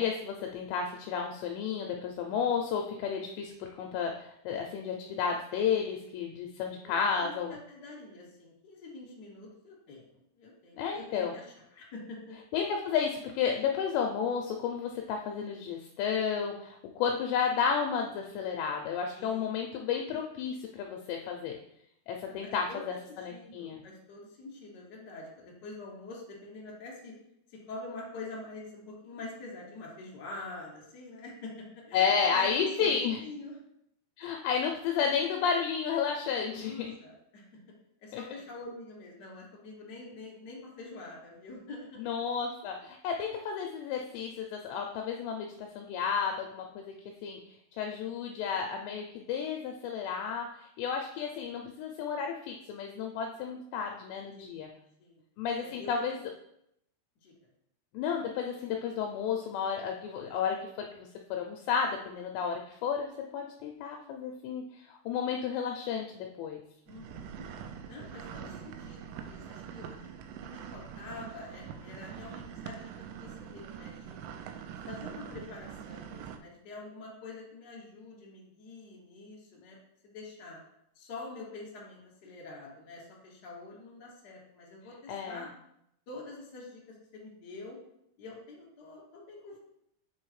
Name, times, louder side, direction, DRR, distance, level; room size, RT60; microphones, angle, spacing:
voice 1, 0.0-7.6 10.8-11.3 12.5-21.6 22.1-23.8 31.9-33.2 34.2-36.9 38.1-38.2 42.0-46.9 47.2-47.4 47.8-54.7 55.4-56.2 57.9-66.6 85.1-85.5, left 6 dB, 85° left, 3 dB, 2.5 m, -32 dB
voice 2, 6.8-11.4 11.7-12.4 19.2-19.5 22.1-27.1 27.5-33.6 36.5-37.4 38.0-42.1 43.3-43.4 54.4-54.7 55.0-55.2 55.6-56.2 57.2-57.3 66.9-67.5 67.9-74.2 74.7-79.8 80.0-80.6 81.0-85.5 86.1-87.8 88.2-89.6, left 3 dB, 35° left, -4 dB, 1.8 m, -46 dB
sound 1, 66.9-76.4, right 8 dB, 80° right, 2.6 m, -44 dB
8.2 x 4.7 x 3.1 m, 0.77 s
omnidirectional pair, 5.4 m